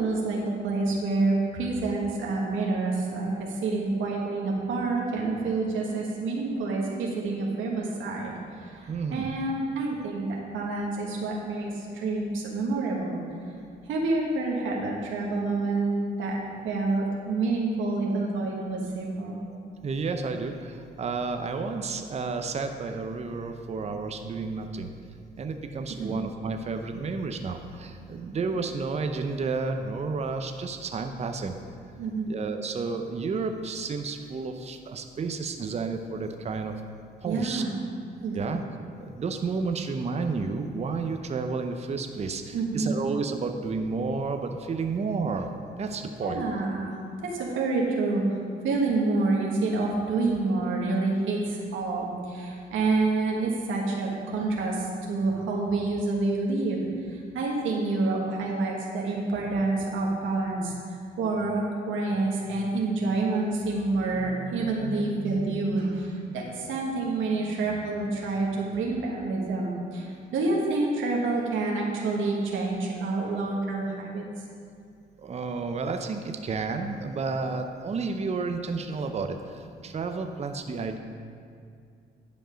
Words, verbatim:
feels like a place where presence uh, matters. Like uh, sitting quietly in a park can feel just as meaningful as visiting a famous site. And I think that balance is what makes trips memorable. Have you ever had a travel moment that felt meaningful even though it was simple? Yes, I do. Uh, I once uh, sat by a river for hours doing nothing, and it becomes one of my favorite memories now. There was no agenda, no rush, just time passing. Mhm. Yeah, so Europe seems full of uh, spaces designed for that kind of pause. Yeah, Yeah, exactly. those moments remind you why you travel in the first place. It's not Mhm. always about doing more, but feeling more. That's the point. Yeah, that's a very true. Feeling more instead of doing more really hits home. And it's such a contrast to how we usually live. I think Europe highlights the importance of balance. Work, rest, and enjoyment seem more evenly valued. That's something many travelers try to bring back with them. Do you think travel can actually change our long-term habits? Uh, well, I think it can, but only if you are intentional about it. Travel plants the idea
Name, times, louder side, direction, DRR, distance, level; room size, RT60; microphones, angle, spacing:
voice 1, 0.0-8.3 8.6-13.2 13.9-19.4 25.9-26.1 28.1-28.4 32.0-32.4 37.2-37.7 38.2-38.6 42.5-42.9 46.2-47.0 47.2-48.2 48.6-56.8 57.1-60.8 61.2-74.2, right 3 dB, 80° right, -3 dB, 1.4 m, -28 dB
voice 2, 8.9-9.3 19.8-24.9 25.4-31.6 32.3-36.7 37.2-37.7 38.3-38.6 39.0-45.5 45.8-46.4 75.2-81.0, right 4 dB, 35° right, 6 dB, 0.6 m, -31 dB
10.0 x 5.3 x 5.1 m, 2.3 s
cardioid pair, 90°, 20 cm